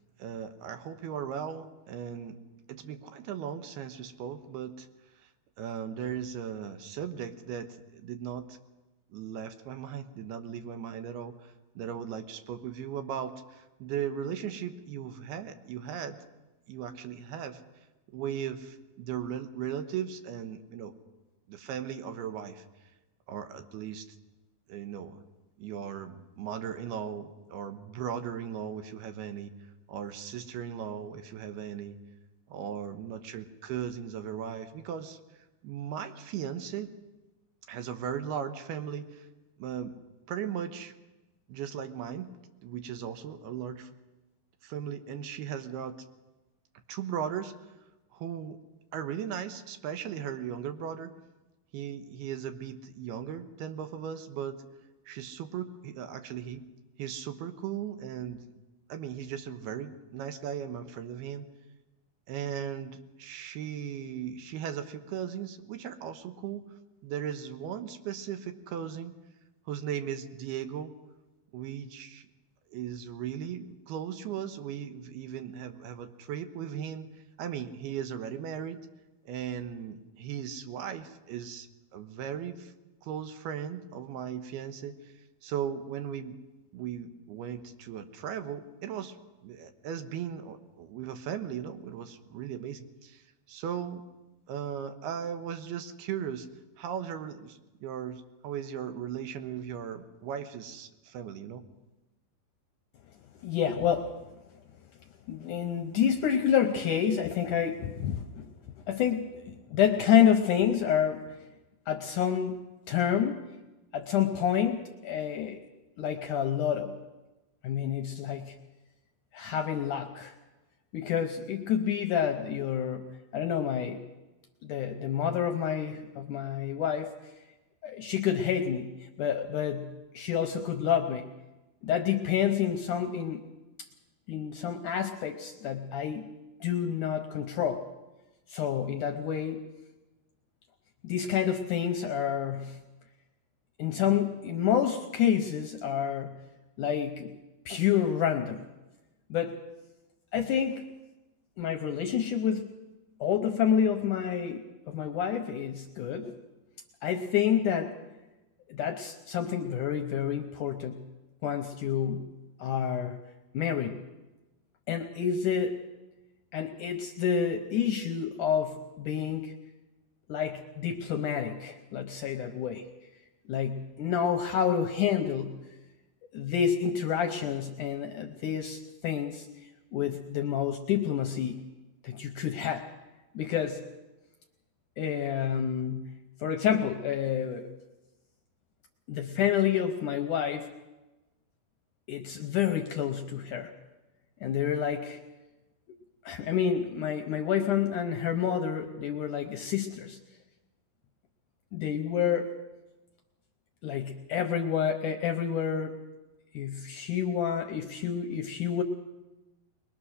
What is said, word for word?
Uh, I hope you are well, and it's been quite a long since we spoke, but um, there is a subject that did not left my mind, did not leave my mind at all, that I would like to speak with you about the relationship you've had, you had, you actually have with the rel- relatives and you know the family of your wife, or at least you know your mother-in-law or brother-in-law if you have any, or sister-in-law if you have any, or not your cousins of your wife, because my fiance has a very large family, um, pretty much just like mine, which is also a large f- family, and she has got two brothers who are really nice, especially her younger brother. He he is a bit younger than both of us, but she's super. he- uh, Actually, he he's super cool, and I mean he's just a very nice guy. I'm a friend of him, and she she has a few cousins which are also cool. There is one specific cousin whose name is Diego, which is really close to us. We even have have a trip with him. I mean, he is already married, and his wife is a very f- close friend of my fiance. So when we we went to a travel, it was uh, as being o- with a family, you know, it was really amazing. So uh, I was just curious, how's your rel- your how is your relation with your wife's family? You know. Yeah, well, in this particular case, I think I I think that kind of things are at some term, at some point, uh, like a lotto. I mean, it's like having luck because it could be that your I don't know my the the mother of my of my wife, she could hate me, but but she also could love me. That depends in some in in some aspects that I do not control. So in that way, these kind of things are in some in most cases are like pure random. But I think my relationship with all the family of my of my wife is good. I think that that's something very very important once you are married, and is it and it's the issue of being like diplomatic, let's say that way, like know how to handle these interactions and these things with the most diplomacy that you could have. Because um, for example, uh, the family of my wife, it's very close to her, and they're like, I mean, my, my wife and, and her mother, they were like sisters. They were like everywhere, everywhere. If she wa, if she, if she would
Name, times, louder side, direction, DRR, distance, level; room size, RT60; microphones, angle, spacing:
voice 1, 0.2-2.4 2.7-4.9 5.2-5.3 5.6-8.6 9.1-16.2 16.7-17.6 18.1-20.9 21.5-22.6 23.3-24.1 24.7-25.2 25.6-29.5 29.9-32.0 32.5-35.2 35.6-36.9 37.7-39.3 39.6-40.0 40.3-40.9 41.5-42.3 42.6-43.9 44.6-46.0 46.9-47.5 48.1-48.6 48.9-51.1 51.7-54.6 55.1-56.6 57.0-58.5 58.9-61.5 62.3-66.7 67.0-69.1 69.7-70.9 71.5-72.3 72.7-77.1 77.4-78.8 79.3-81.7 81.9-82.7 83.0-85.1 85.4-86.4 86.7-94.0 94.5-96.5 96.8-101.6, right 9 dB, 80° right, 8 dB, 3.1 m, -37 dB
voice 2, 103.4-104.1 105.3-108.5 108.9-111.3 111.9-113.5 113.9-115.6 116.0-117.0 117.6-118.6 119.3-120.4 120.9-123.0 123.3-124.0 124.6-127.1 127.8-128.9 129.2-131.3 131.8-133.4 134.3-136.3 136.6-137.8 138.5-139.6 141.0-142.8 143.8-146.4 146.8-147.3 147.7-148.6 149.3-149.6 150.3-150.9 151.6-152.7 153.2-156.3 157.0-158.0 158.7-161.0 161.4-162.3 162.6-163.2 163.5-164.0 164.9-165.8 166.5-169.5 170.3-172.8 173.5-175.6 176.3-179.5 179.9-181.6 182.0-182.9 183.3-183.8 185.0-186.1 186.4-187.7 189.1-190.7 192.1-193.7 194.4-195.2 196.3-200.2 201.7-202.6 203.8-205.9 206.5-208.8, left 8 dB, 70° left, 7 dB, 1.9 m, -29 dB
22.0 x 21.5 x 6.4 m, 1.1 s
omnidirectional pair, 4.6 m